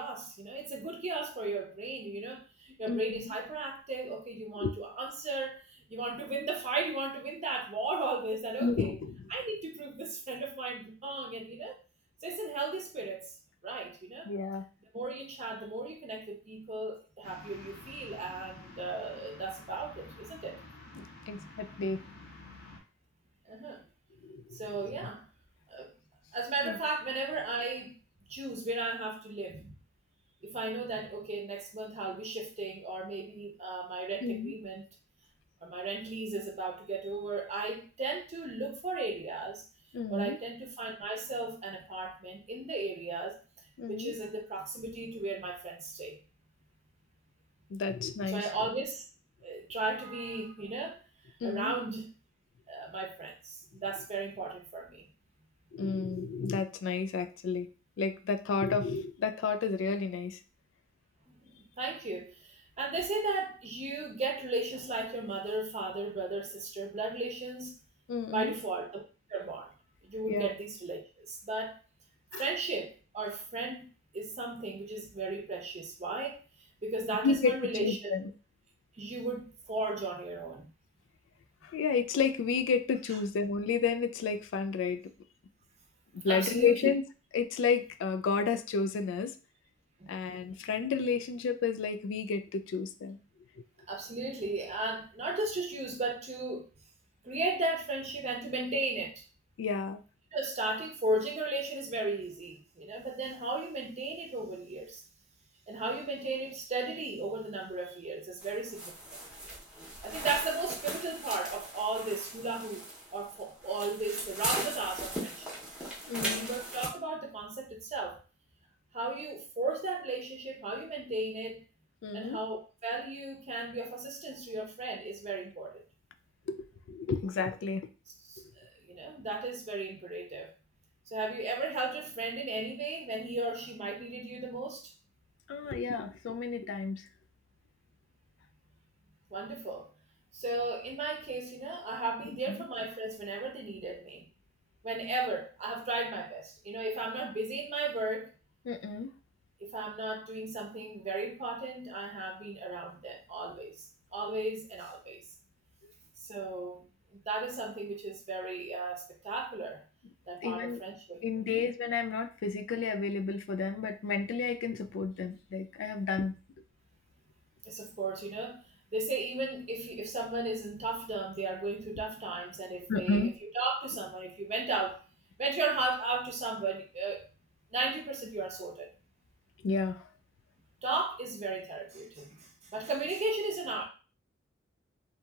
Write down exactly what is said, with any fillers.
chaos. You know, it's a good chaos for your brain. You know, your brain is hyperactive. Okay, you want to answer. You want to win the fight. You want to win that war. Always that. Okay, I need to prove this friend of mine wrong. And you know, so it's in healthy spirits, right? You know, Yeah. the more you chat, the more you connect with people, the happier you feel, and uh, that's about it, isn't it? Exactly. Uh-huh. So yeah, uh, as a matter of fact, whenever I choose where I have to live, if I know that okay, next month I'll be shifting, or maybe uh, my rent Mhm. agreement or my rent lease is about to get over, I tend to look for areas, or I Mhm. tend to find myself an apartment in the areas which is Mhm. in the proximity to where my friends stay. That's So I nice. always uh, try to be, you know, Mhm. around uh, my friends. That's very important for me. Mm, that's nice actually. Like the thought of that thought is really nice. Thank you. And they say that you get relations like your mother, father, brother, sister, blood relations by Mm-mm. default, the your bond. You would Yeah. get these relations. But friendship or friend is something which is very precious. Why? Because that You is one get to choose relation them. you would forge on your own. Yeah, it's like we get to choose them. Only then it's like fun, right? Blood Absolutely. relations, it's like uh, God has chosen us, and friend relationship is like we get to choose them. Absolutely. And not just to choose, but to create that friendship and to maintain it. Yeah. You know, starting forging a relation is very easy, you know, but then how you maintain it over years and how you maintain it steadily over the number of years is very significant. I think that's the most pivotal part of all this hula hoop or for all this razzmatazz of friendship. When Mm. you talk about the concept itself, how you forge that relationship, how you maintain it, and Mm-hmm. how well you can be of assistance to your friend is very important. Exactly. Uh, you know, that is very imperative. So, have you ever helped a friend in any way when he or she might needed you the most? Ah, yeah, so many times. Wonderful. So, in my case, you know, I have been there for my friends whenever they needed me. Whenever I have tried my best. You know, if I'm not busy in my work, Mm-mm. if I'm not doing something very important, I have been around them always, always and always. So that is something which is very uh, spectacular, that part of Even friendship. in Mhm. days when I'm not physically available for them, but mentally I can support them. Like I have done. Yes, of course, you know, they say even if you, if someone is in tough terms, they are going through tough times, and if they if Mm-mm. you talk to someone, if you went out, went your heart out to someone, uh, ninety percent you are sorted. Yeah. Talk is very therapeutic, but communication is an art.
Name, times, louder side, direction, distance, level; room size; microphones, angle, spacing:
voice 1, 0.0-8.9 9.3-11.8 12.2-13.3 13.6-14.3 14.9-20.6 23.5-23.9 24.5-25.2 25.7-25.9 26.3-27.9 28.3-29.7 30.4-34.8 35.6-39.6 40.1-43.4 43.9-46.2 48.3-49.1 49.4-51.0 51.4-52.1 52.7-55.0 61.3-61.5 61.8-67.7 68.3-69.0 69.3-69.7 70.0-71.8 72.3-73.9 74.1-76.4 76.8-78.1 78.9-80.7 83.1-83.2 86.2-86.9 90.0-90.2 93.9-96.7 97.2-99.2 100.3-105.0 105.7-109.2 110.0-112.8 113.1-115.5 116.2-118.2 118.9-121.6 122.1-125.8 128.3-130.5 131.1-134.9 139.3-139.9 140.3-144.2 144.8-148.3 149.6-155.2 156.2-159.8 160.3-161.7 167.6-168.6 168.9-175.0 175.4-177.3 177.7-178.9 180.8-183.8, right 3 dB, 35° right, 0.6 m, -36 dB
voice 2, 2.9-3.3 4.6-4.7 8.6-9.1 14.3-14.6 21.0-22.0 24.2-24.9 26.6-26.8 34.2-34.5 39.9-40.4 43.8-44.1 47.7-48.4 51.4-51.7 55.7-57.7 58.0-60.4 68.1-68.5 70.3-70.5 72.3-72.4 77.2-78.3 81.6-85.1 86.1-87.0 87.3-89.3 90.1-93.2 99.6-100.0 116.1-116.5 122.0-122.4 126.5-127.8 135.5-137.0 142.5-142.6 148.7-149.1 155.8-155.9 160.4-160.8 161.2-166.3 172.9-173.3 179.6-180.1, left 5 dB, 75° left, 0.3 m, -31 dB
sound 1, 17.2-22.8, left 2 dB, 55° left, 0.7 m, -50 dB
sound 2, 108.4-116.9, right 1 dB, 5° right, 0.7 m, -39 dB
2.8 x 2.7 x 2.3 m
head